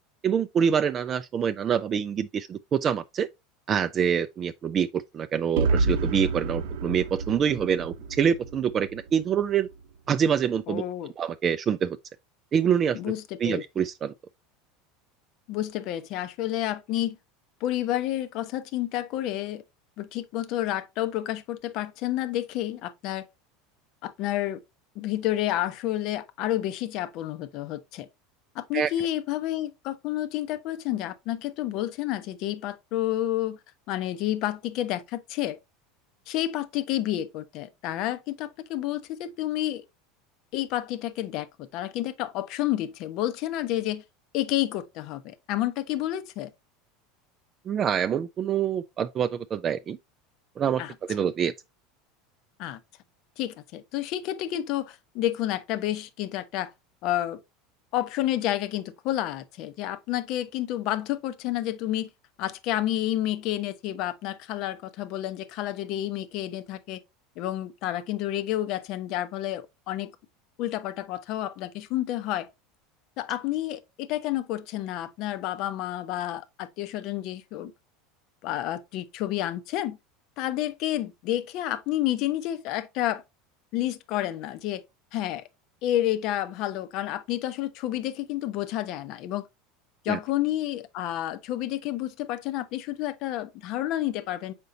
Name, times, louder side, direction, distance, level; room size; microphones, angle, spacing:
voice 1, 0.2-3.3 3.7-9.7 10.1-10.8 11.2-12.0 12.5-13.0 13.4-14.1 28.7-28.9 47.7-50.0 50.6-51.5 90.1-90.2, right 8 dB, 30° right, 0.3 m, -26 dB
sound 1, 5.6-9.4, right 4 dB, 85° right, 0.7 m, -28 dB
voice 2, 10.7-11.1 12.9-13.9 15.5-17.2 17.6-19.6 20.0-23.3 24.0-24.6 25.0-28.1 28.5-33.6 33.9-35.6 36.3-39.8 40.5-44.0 44.3-46.5 50.8-50.9 52.6-52.8 53.4-56.7 57.0-57.4 57.9-62.1 62.4-67.0 67.4-70.1 70.6-72.5 73.2-77.7 78.4-80.0 80.4-83.2 83.7-84.8 85.1-85.4 85.8-89.5 90.0-94.5, left 13 dB, 55° left, 0.7 m, -30 dB
6.7 x 5.2 x 2.6 m
supercardioid pair, 130°, 0 cm